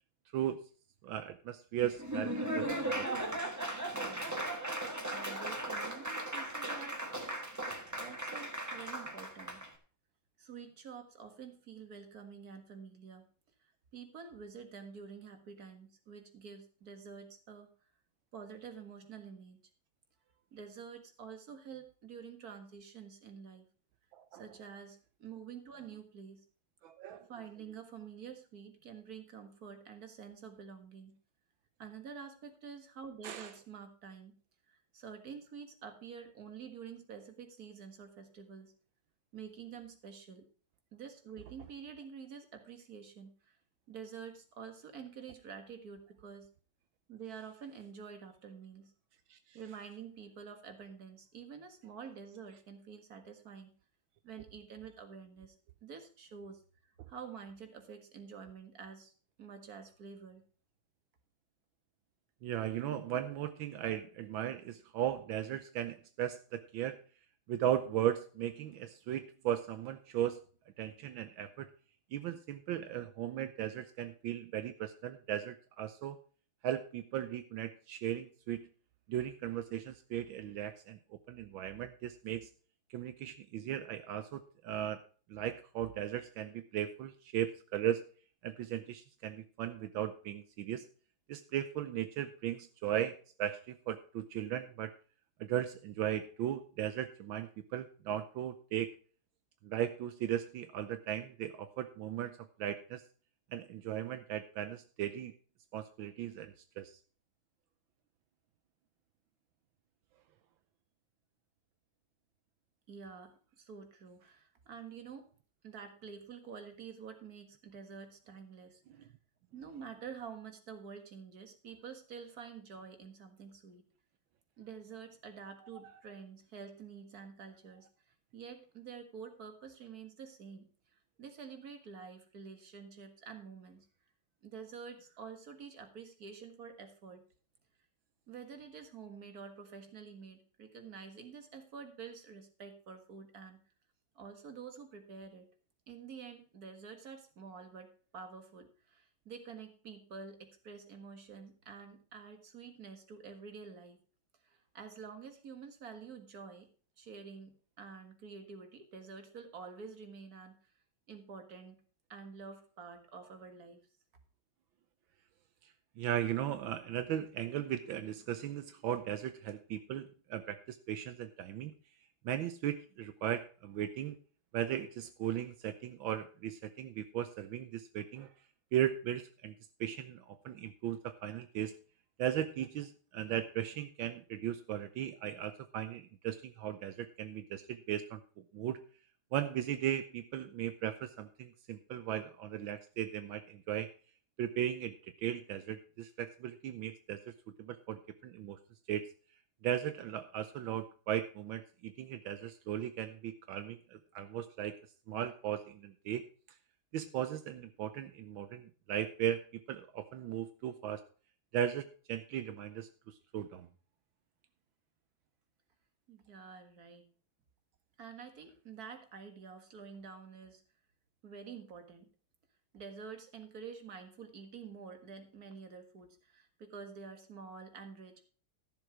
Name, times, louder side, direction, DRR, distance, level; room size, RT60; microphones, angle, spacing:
voice 1, 1.0-3.3 24.2-24.4 26.8-27.3 33.2-33.5 49.3-49.4 62.4-67.0 67.5-70.4 70.8-71.7 72.1-76.2 76.6-78.7 79.1-81.0 81.3-82.5 82.9-85.0 85.3-88.0 88.4-90.8 91.3-94.9 95.4-98.9 99.6-103.0 103.5-105.3 105.7-106.9 166.0-171.7 172.2-174.2 174.5-178.3 178.7-179.5 179.8-181.7 182.2-188.2 188.5-188.8 189.3-193.9 194.4-197.3 197.6-198.6 198.9-199.1 199.6-204.7 205.1-206.2 206.9-211.0 211.5-212.9 213.3-213.7, right 11 dB, 85° right, 10 dB, 1.5 m, -37 dB
Laughter / Applause, 1.8-9.7, right 1 dB, 10° right, 1.1 m, -37 dB
voice 2, 3.9-4.5 5.1-7.0 8.0-9.6 10.4-13.3 13.9-17.7 18.3-19.6 20.5-23.7 24.3-26.4 27.3-31.2 31.8-34.4 34.7-38.7 39.3-40.5 40.9-43.6 43.9-46.5 47.1-48.9 49.5-53.7 54.2-55.6 55.8-59.1 59.4-60.4 112.9-115.3 115.6-119.1 119.5-123.9 124.6-127.9 128.3-133.9 134.4-137.2 138.3-143.6 144.2-145.5 145.9-154.0 154.4-156.7 157.0-160.6 161.1-161.8 162.1-163.9 216.1-217.1 218.0-220.6 221.2-222.1 222.7-228.2, right 6 dB, 50° right, 6 dB, 2.0 m, -49 dB
13.5 x 7.1 x 4.8 m, 0.39 s
omnidirectional pair, 2.1 m